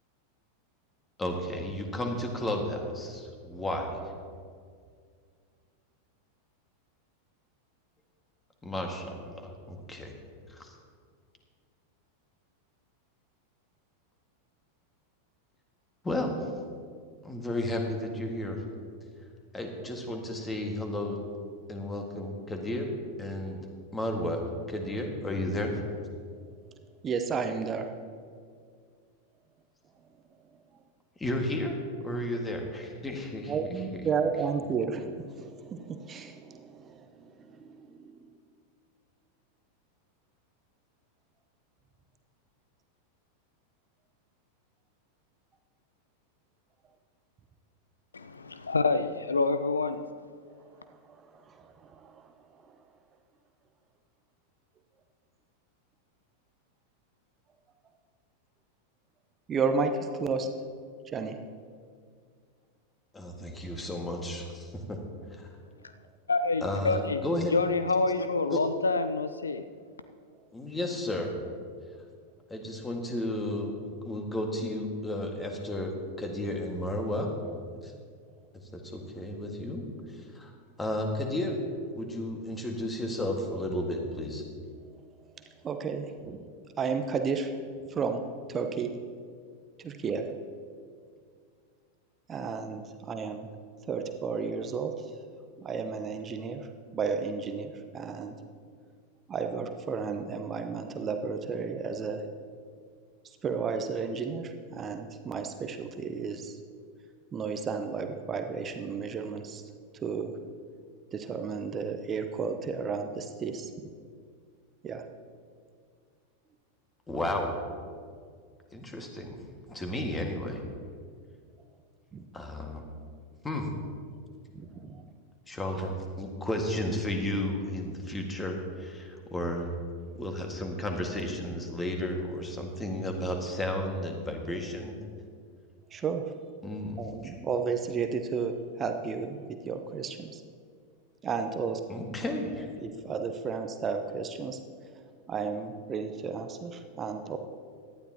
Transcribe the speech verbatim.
Okay, you come to Clubhouse. Why? MashaAllah. Okay. Well, I'm very happy that you're here. I just want to say hello and welcome Kadir and Marwa. Kadir, are you there? Yes, I am there. You're here or are you there? Yeah, I'm here. Hi, hello everyone. Your mic is closed, Johnny. Uh, thank you so much. Hi, uh, Johnny. Go ahead. Johnny, how are you? Long time no see. Yes, sir. I just want to we'll go to you uh, after Kadir and Marwa, if that's okay with you. Uh, Kadir, would you introduce yourself a little bit, please? Okay. I am Kadir from Turkey, Turkey. And I am thirty-four years old. I am an engineer, bioengineer, and I work for an environmental laboratory as a supervisor engineer, and my specialty is noise and vibration measurements to determine the air quality around the cities. Yeah. Wow. Interesting. To me, anyway. Um, hmm. Shall have questions for you in the future, or we'll have some conversations later, or something about sound and vibration. Sure. Mm. I'm always ready to help you with your questions. And also, okay. If other friends have questions, I am ready to answer. And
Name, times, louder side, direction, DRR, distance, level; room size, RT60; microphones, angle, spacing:
voice 1, 1.2-4.0 8.6-10.1 10.5-10.7 16.0-16.3 17.2-18.6 19.5-21.2 21.7-22.9 23.2-23.6 23.9-24.4 24.7-25.7 31.2-31.8 32.0-34.0 63.1-65.0 65.3-65.5 66.6-67.5 68.5-68.6 70.5-71.3 72.5-75.9 76.2-77.3 77.8-77.9 78.7-80.5 80.8-81.6 81.9-84.4 117.1-117.5 118.7-119.4 119.7-120.6 122.3-122.8 123.4-123.7 125.5-129.7 130.1-134.9 136.6-137.3 141.9-142.7, left 1 dB, 10° left, 3 dB, 1.8 m, -33 dB
voice 2, 27.0-27.9 33.5-38.2 50.9-52.3 52.5-52.7 59.5-60.6 61.1-61.4 85.6-86.5 86.8-87.6 87.9-89.0 89.8-90.4 92.3-93.5 93.9-95.1 95.6-98.4 99.3-102.3 103.2-106.6 107.3-109.6 109.9-110.4 111.1-113.9 114.8-115.0 122.1-122.2 124.5-125.1 135.9-136.4 137.0-140.4 141.2-141.8 142.8-144.6 145.3-147.4, right 5 dB, 25° right, 7 dB, 0.8 m, -33 dB
voice 3, 48.1-50.0 66.3-67.2 67.5-69.7, left 3 dB, 75° left, 12 dB, 0.5 m, -27 dB
18.0 x 12.0 x 2.9 m, 2.1 s
figure-of-eight pair, 90°, 0 cm